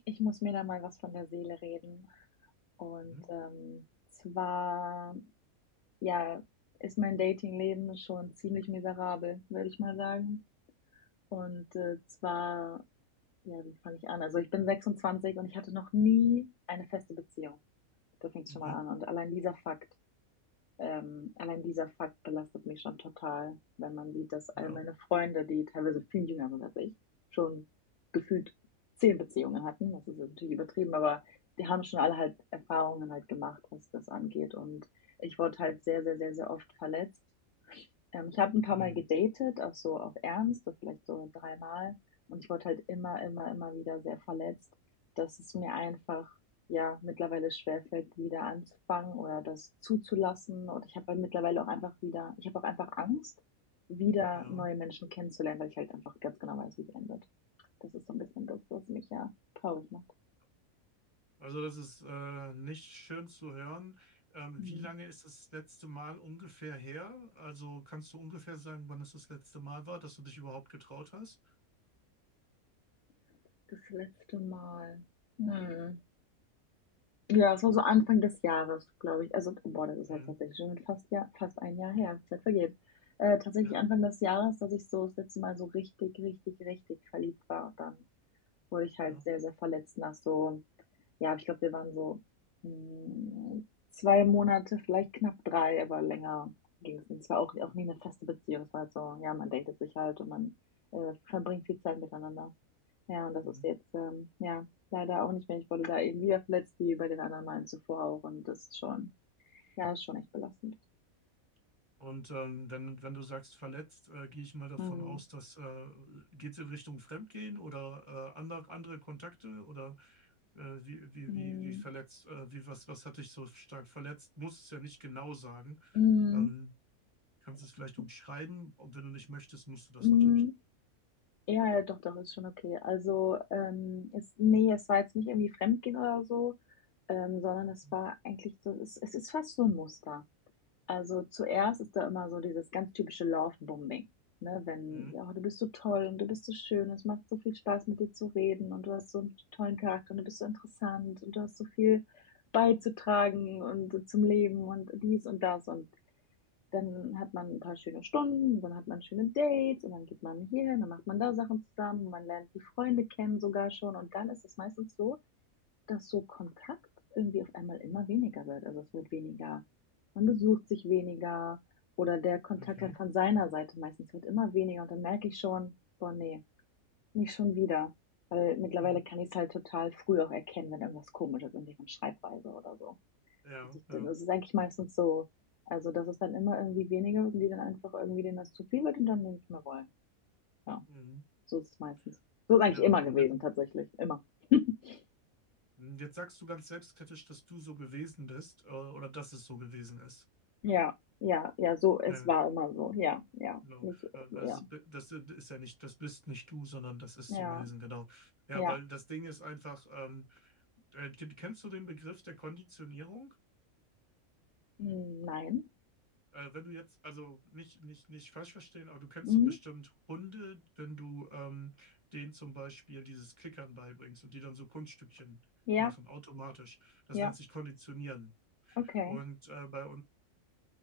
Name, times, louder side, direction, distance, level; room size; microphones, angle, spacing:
voice 1, 0.1-2.1 2.8-3.8 4.2-5.2 6.0-6.4 6.8-10.4 11.3-12.8 13.5-17.6 18.2-19.8 20.8-26.9 27.3-27.6 28.1-28.4 29.0-33.6 33.9-34.8 35.2-37.1 37.7-37.9 38.1-41.9 42.3-44.5 45.2-46.3 46.7-53.3 53.9-57.2 58.1-59.3 59.6-60.0 64.6-64.9 73.7-75.0 75.4-76.0 77.3-82.7 83.2-86.3 86.6-86.8 87.1-87.9 88.7-90.6 91.2-92.2 92.6-93.6 94.0-96.5 96.8-100.5 100.9-102.5 103.1-104.7 104.9-109.1 109.8-110.7 114.8-115.2 121.3-121.8 125.9-126.5 130.0-130.5 131.5-136.5 137.1-140.2 140.9-144.0 144.4-147.2 147.4-149.3 149.6-150.5 150.8-152.2 152.5-155.8 156.7-164.7 165.0-165.2 165.9-166.8 167.1-169.6 170.2-171.6 172.0-175.7 176.0-176.4 177.1-177.9 178.3-182.9 183.9-185.2 185.7-189.9 190.7-190.8 191.5-192.0 192.5-194.2 194.5-195.0 200.6-200.9 201.2-203.9 204.3-204.6 207.3-207.6 208.5-208.8 214.8-215.6 219.2-219.6 225.7-225.9 227.1-227.3 228.8-229.2, left 8 dB, 65° left, 0.8 m, -33 dB
voice 2, 18.5-18.8 24.5-24.8 38.7-39.0 54.3-54.6 61.4-71.3 80.1-80.3 83.6-83.8 89.0-89.2 103.4-103.6 112.0-126.0 126.3-126.7 127.4-130.4 137.8-137.9 144.9-145.2 172.6-173.0 178.8-179.0 183.4-184.1 190.9-191.2 192.7-193.4 195.8-200.2 202.1-202.3 203.6-210.6 210.9-213.3 216.3-225.4 225.8-228.3 228.6-230.0, right 1 dB, 20° right, 1.5 m, -46 dB
5.0 x 2.3 x 4.7 m
omnidirectional pair, 1.5 m